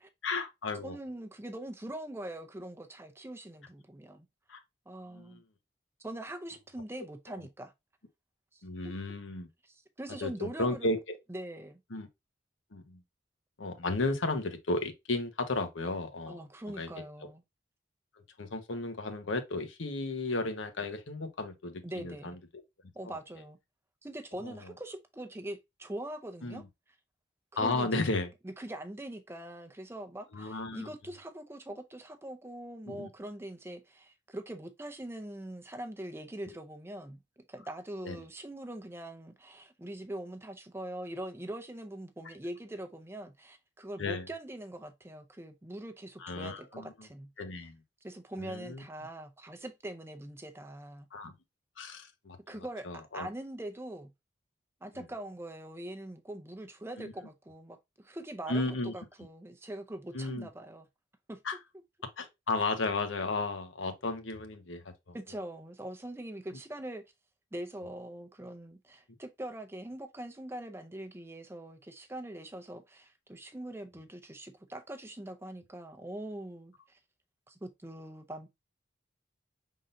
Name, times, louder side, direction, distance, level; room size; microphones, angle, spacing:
voice 1, 0.2-1.0 4.5-4.6 5.1-5.4 8.6-9.5 10.2-11.0 11.9-12.1 12.7-13.0 13.6-16.9 18.4-22.4 23.1-23.2 24.4-24.6 26.4-26.7 27.6-28.3 30.3-30.9 32.9-33.1 36.5-36.6 38.0-38.2 42.2-42.3 44.0-44.3 46.2-46.9 47.4-47.8 48.4-48.8 51.1-51.3 51.8-52.4 52.8-53.3 55.0-55.1 57.0-57.1 58.5-58.9 60.1-60.5 61.4-61.6 62.2-65.2, left 2 dB, 85° left, 1.0 m, -34 dB
voice 2, 0.8-4.3 4.9-5.4 6.0-7.7 8.5-8.9 9.6-10.9 11.3-11.8 16.3-17.4 21.8-22.4 22.9-23.6 24.0-26.6 27.6-27.9 28.4-37.2 37.5-47.3 48.0-51.1 52.5-54.1 54.8-60.9 61.3-61.4 65.1-67.0 67.5-77.0 77.5-78.5, right 1 dB, 15° right, 0.5 m, -43 dB
5.4 x 3.7 x 2.6 m
head